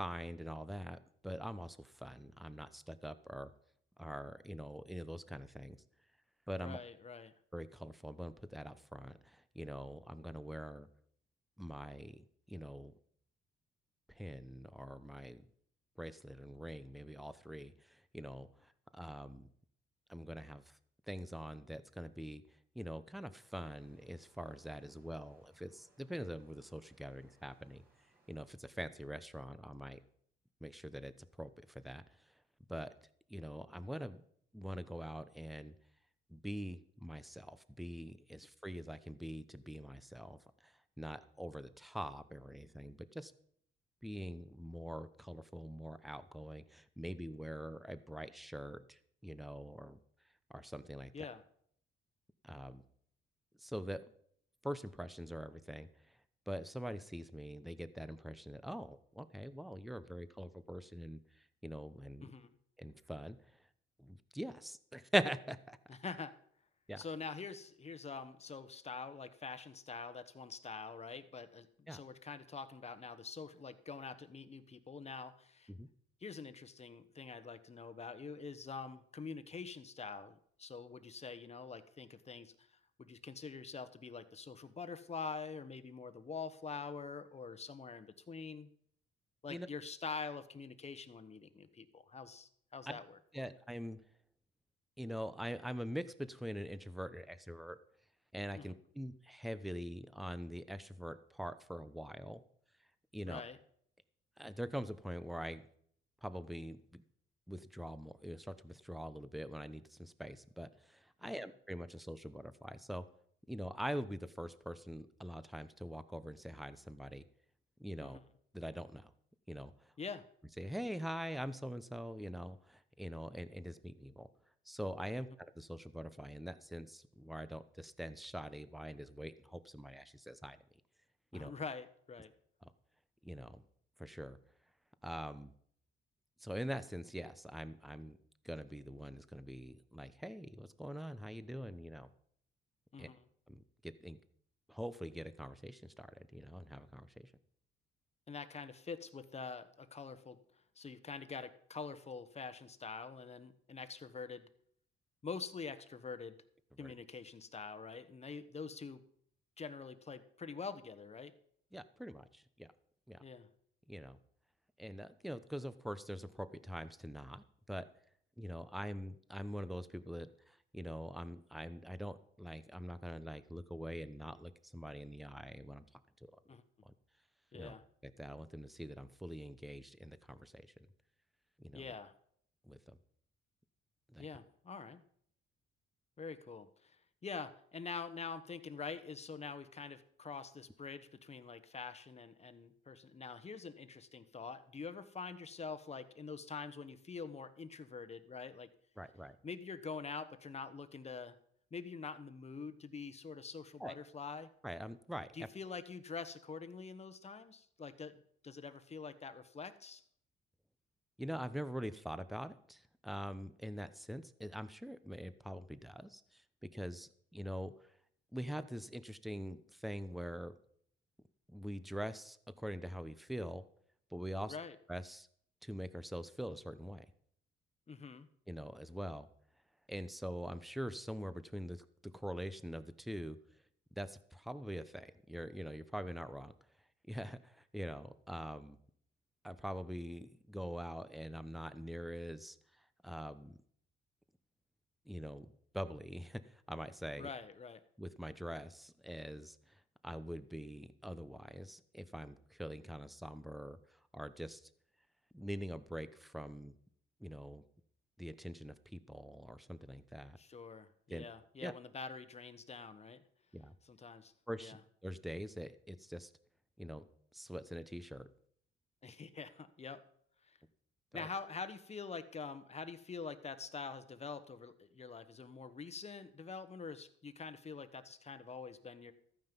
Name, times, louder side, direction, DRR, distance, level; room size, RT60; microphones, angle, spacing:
voice 1, 0.0-3.5 4.0-5.8 6.5-6.8 7.5-10.9 11.6-12.9 14.1-15.4 16.0-19.5 20.1-20.8 21.1-22.4 22.7-27.8 28.3-30.0 30.6-32.3 32.7-32.9 33.3-34.2 34.5-35.7 36.3-43.3 44.0-50.0 50.5-51.1 52.4-52.8 53.6-54.0 54.6-56.1 56.5-62.3 62.8-63.6 64.0-65.8 66.9-67.0 71.9-72.0 75.7-75.9 89.5-89.7 92.9-93.0 93.3-94.0 95.0-97.8 98.3-102.4 103.1-103.4 104.4-105.6 106.2-107.0 107.5-113.0 113.5-117.2 117.8-118.2 118.5-119.1 119.5-119.9 120.6-124.3 124.6-125.3 125.5-130.6 131.3-131.5 132.6-132.7 133.2-133.6 134.0-134.4 135.0-135.5 136.4-138.2 138.4-142.1 143.0-143.1 143.5-144.2 144.7-147.3 156.8-156.9 161.7-162.7 163.1-163.2 163.9-164.2 164.8-167.9 168.4-175.8 176.8-176.9 177.5-177.7 178.0-180.9 181.6-181.8 182.7-183.0 184.1-184.2 199.0-199.4 203.8-204.0 204.6-205.4 211.2-216.4 216.7-217.7 218.3-220.5 221.5-223.6 224.1-224.6 224.9-225.3 225.6-227.0 228.5-229.3 229.9-233.4 234.0-236.5 237.1-238.8 239.4-243.6 245.1-247.3 248.0-254.7 255.3-256.7 257.2-257.6 258.2-260.4 261.1-261.3 261.6-261.7 263.5-263.7 264.5-266.3 266.8-267.1 267.3-268.3 271.1-271.3, equal, ahead, 12 dB, 0.8 m, -44 dB
voice 2, 6.6-7.3 51.1-51.4 62.2-62.5 65.9-66.3 67.0-75.7 76.2-82.7 83.0-88.7 89.4-93.2 98.5-98.7 103.3-103.6 111.2-111.5 118.0-118.2 120.0-120.3 131.3-132.3 142.9-143.2 148.3-150.4 150.8-154.5 155.2-156.4 156.8-159.0 159.6-161.3 163.2-163.5 176.5-176.6 177.5-177.8 181.7-182.1 184.2-185.0 186.2-187.0 187.2-198.7 199.4-201.4 201.7-204.5 205.3-210.0 224.5-224.8 227.9-228.3 247.1-247.8 260.4-263.2 263.8-264.3 264.6-264.8 269.0-270.0 270.4-270.6 271.1-279.1, left 5 dB, 35° left, 11 dB, 1.2 m, -46 dB
sound 1, 23.6-28.6, right 2 dB, 55° right, 5.1 m, -72 dB
14.0 x 9.5 x 5.4 m, 0.64 s
cardioid pair, 90°, 20 cm